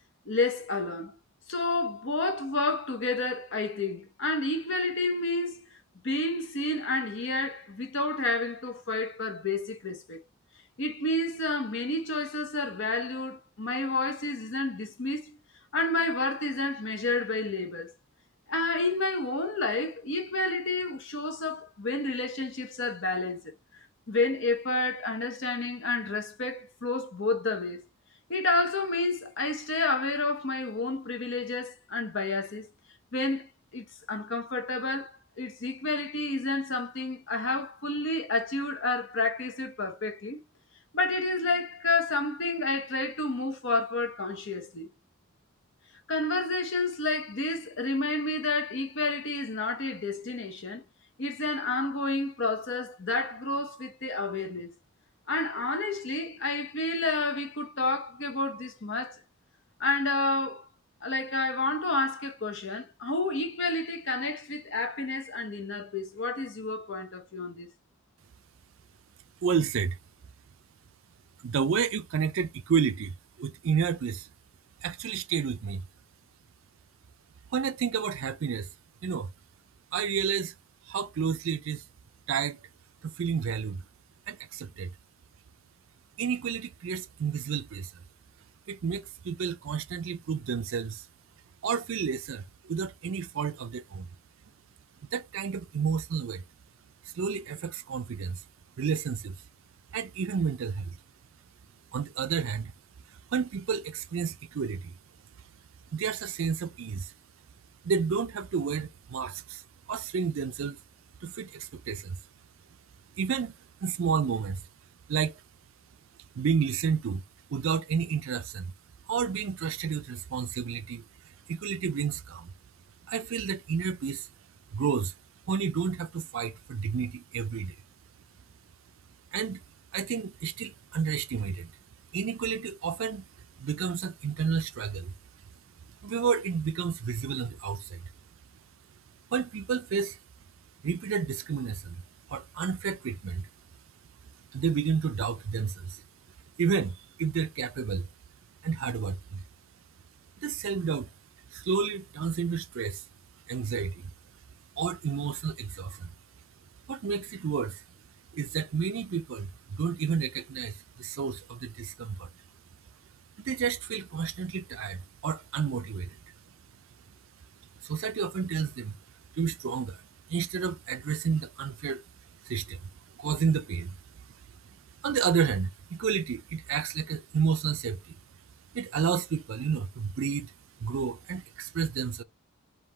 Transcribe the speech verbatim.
less alone. So both work together, I think. And equality means being seen and heard without having to fight for basic respect. It means uh, many choices are valued, my voice is, isn't dismissed, and my worth isn't measured by labels. Uh, in my own life, equality shows up when relationships are balanced, when effort, understanding, and respect flows both the ways. It also means I stay aware of my own privileges and biases when it's uncomfortable. Its equality isn't something I have fully achieved or practiced it perfectly, but it is like uh, something I try to move forward consciously. Conversations like this remind me that equality is not a destination, it's an ongoing process that grows with the awareness. And honestly, I feel uh, we could talk about this much. And uh, like, I want to ask a question: how equality connects with happiness and inner peace? What is your point of view on this? Well said. The way you connected equality with inner peace actually stayed with me. When I think about happiness, you know, I realize how closely it is tied to feeling valued and accepted. Inequality creates invisible pressure. It makes people constantly prove themselves or feel lesser without any fault of their own. That kind of emotional weight slowly affects confidence, relationships, and even mental health. On the other hand, when people experience equality, there's a sense of ease. They don't have to wear masks or shrink themselves to fit expectations. Even in small moments, like being listened to without any interruption or being trusted with responsibility, equality brings calm. I feel that inner peace grows when you don't have to fight for dignity every day. And I think it's still underestimated. Inequality often becomes an internal struggle before it becomes visible on the outside. When people face repeated discrimination or unfair treatment, they begin to doubt themselves, even if they're capable and hardworking. This self doubt slowly turns into stress, anxiety, or emotional exhaustion. What makes it worse is that many people don't even recognize the source of the discomfort. They just feel constantly tired or unmotivated. Society often tells them to be stronger instead of addressing the unfair system causing the pain. On the other hand, equality it acts like an emotional safety. It allows people, you know, to breathe, grow, and express themselves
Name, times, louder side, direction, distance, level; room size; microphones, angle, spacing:
voice 1, 0.3-1.1 1.5-5.6 6.0-10.2 10.8-15.4 15.7-17.9 18.5-23.4 24.1-27.8 28.3-32.7 33.1-40.4 40.9-44.9 46.1-50.8 51.2-54.7 55.3-59.2 59.8-60.7 61.0-67.7, left 2 dB, 60° left, 0.9 m, -30 dB
voice 2, 69.4-70.0 71.4-74.3 74.8-75.8 77.5-78.7 79.0-79.3 79.9-80.5 80.9-81.8 82.3-82.6 83.0-83.8 84.3-84.9 86.2-87.9 88.7-91.1 91.6-94.1 95.1-96.4 97.1-98.4 98.8-99.4 99.9-101.0 101.9-102.7 103.3-104.9 105.9-107.1 107.8-109.6 109.9-110.8 111.2-112.2 113.2-113.5 113.8-114.6 115.1-115.4 116.4-117.2 117.5-118.7 119.1-121.0 121.5-122.5 123.1-124.3 124.7-125.1 125.5-127.8 129.3-129.6 129.9-131.7 132.1-133.3 133.6-135.1 136.0-138.0 139.3-140.2 140.8-142.0 142.3-143.5 144.5-146.0 146.6-148.1 148.6-149.4 150.4-151.1 151.5-153.0 153.5-154.1 154.7-156.1 156.9-157.8 158.3-162.3 163.4-166.2 167.8-169.0 169.3-170.0 170.3-172.0 172.4-172.9 173.2-174.0 175.0-178.2 178.7-180.5 180.8-182.2, right 6 dB, 70° right, 0.4 m, -30 dB
3.7 x 2.8 x 4.1 m
head